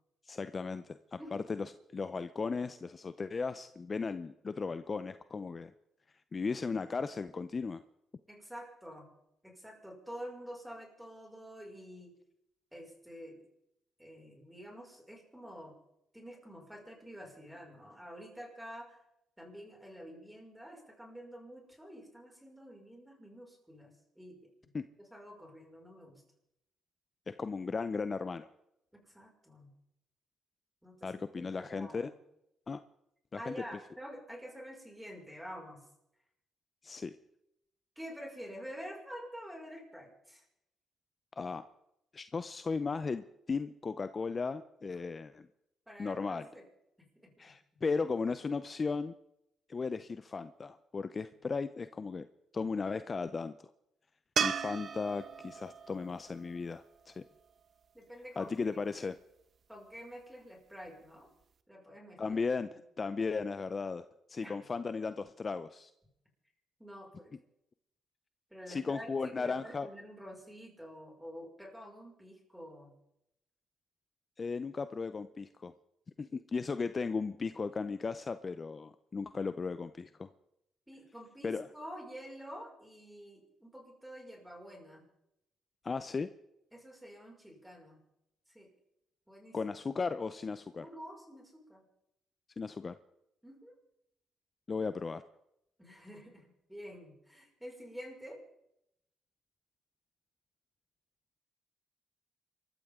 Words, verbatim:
Exactamente. Aparte los, los balcones, las azoteas, ven al el otro balcón. Es como que viviese en una cárcel continua. Exacto, exacto. Todo el mundo sabe todo y este, eh, digamos, es como, tienes como falta de privacidad, ¿no? Ahorita acá también en la vivienda está cambiando mucho y están haciendo viviendas minúsculas y yo salgo corriendo, no me gusta. Es como un gran, gran hermano. Exacto. No te A ver qué opina sientes la gente. valorado. Ah, la Ah, gente ya, prefiere. creo que hay que hacer el siguiente, vamos. Sí. ¿Qué prefieres, beber Fanta o beber Sprite? Ah, yo soy más del Team Coca-Cola eh, Para agarrar la normal. sed. Pero como no es una opción, voy a elegir Fanta. Porque Sprite es como que tomo una vez cada tanto. Y Fanta quizás tome más en mi vida. Sí. Depende ¿A ti con qué te qué, parece? con qué mezcles la Sprite, ¿no? La puedes mezclar. También, también es verdad. Sí, con Fanta ni tantos tragos. No, pues. Pero la Sí, con Sprite jugo de sí te la puedes naranja. poner un roncito o, o perdón, un pisco. Eh, nunca probé con pisco. Y eso que tengo un pisco acá en mi casa, pero nunca lo probé con pisco. Pi- con Pero, pisco, hielo y un poquito de hierbabuena. ah, sí, Eso se llama un chilcano. Sí, ¿con buenísimo. azúcar o sin No, azúcar? no, sin azúcar. Sin azúcar. Ujú. Lo voy a probar. Bien. El siguiente.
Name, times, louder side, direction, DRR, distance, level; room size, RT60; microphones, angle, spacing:
voice 1, 0.2-1.2 1.5-1.7 1.9-5.7 6.3-7.8 24.7-24.8 27.3-28.5 31.0-32.1 32.7-32.8 33.3-33.6 36.8-37.1 41.4-41.6 42.1-45.5 46.0-46.5 47.4-49.1 49.7-52.3 52.5-53.5 54.4-57.2 58.4-59.2 62.2-65.9 68.7-69.9 74.4-75.7 76.2-80.3 81.4-81.6 85.8-86.3 89.5-90.8 92.6-93.0 94.7-95.2, left 4 dB, 35° left, 11 dB, 0.6 m, -36 dB
voice 2, 8.3-9.1 9.4-12.1 12.7-13.5 14.0-15.7 16.1-19.0 19.4-24.5 25.0-26.2 28.9-29.7 30.8-32.1 33.4-35.8 38.0-40.4 45.9-46.6 47.0-47.3 47.7-47.8 57.9-58.8 59.7-61.3 61.7-62.4 64.4-64.6 66.8-67.3 68.5-72.9 80.9-85.1 86.7-88.0 88.5-88.7 89.3-89.7 90.8-91.9 93.4-93.8 95.8-98.4, equal, 5° right, 0 dB, 5.6 m, -48 dB
sound 1, 54.4-57.6 60.9-61.0, right 7 dB, 50° right, 1.0 m, -37 dB
27.0 x 14.0 x 3.7 m, 0.83 s
cardioid pair, 90°, 0 cm